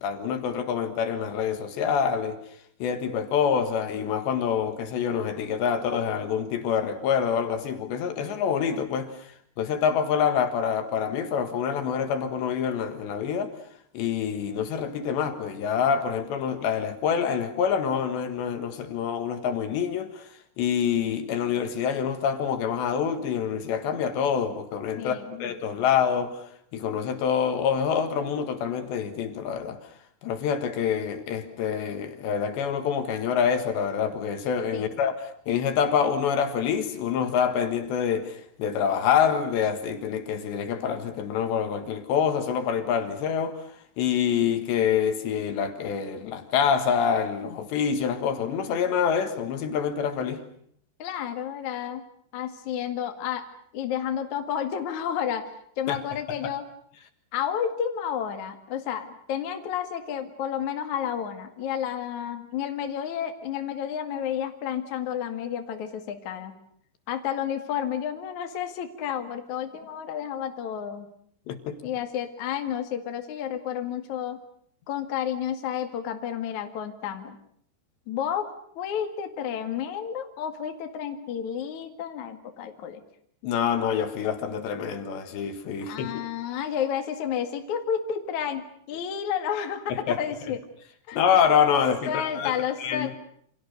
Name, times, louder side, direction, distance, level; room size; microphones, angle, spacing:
voice 1, 0.0-2.4 2.8-9.3 9.6-13.5 13.9-20.3 20.6-26.5 26.7-29.8 30.2-35.1 35.5-43.7 44.0-50.4 55.9-56.0 71.5-71.8 83.4-86.3 89.9-90.2 91.1-92.5 92.8-93.1, left 7 dB, 65° left, 3.7 m, -26 dB
voice 2, 25.0-25.5 34.7-35.0 51.0-52.0 52.3-53.5 53.7-55.4 55.8-56.6 57.3-66.6 67.1-71.1 71.8-74.4 74.9-77.4 78.1-78.5 78.8-83.0 85.9-88.6 88.9-90.6 91.1-91.2 92.1-93.2, left 9 dB, 50° left, 2.6 m, -31 dB
28.5 x 26.5 x 6.7 m
omnidirectional pair, 5.7 m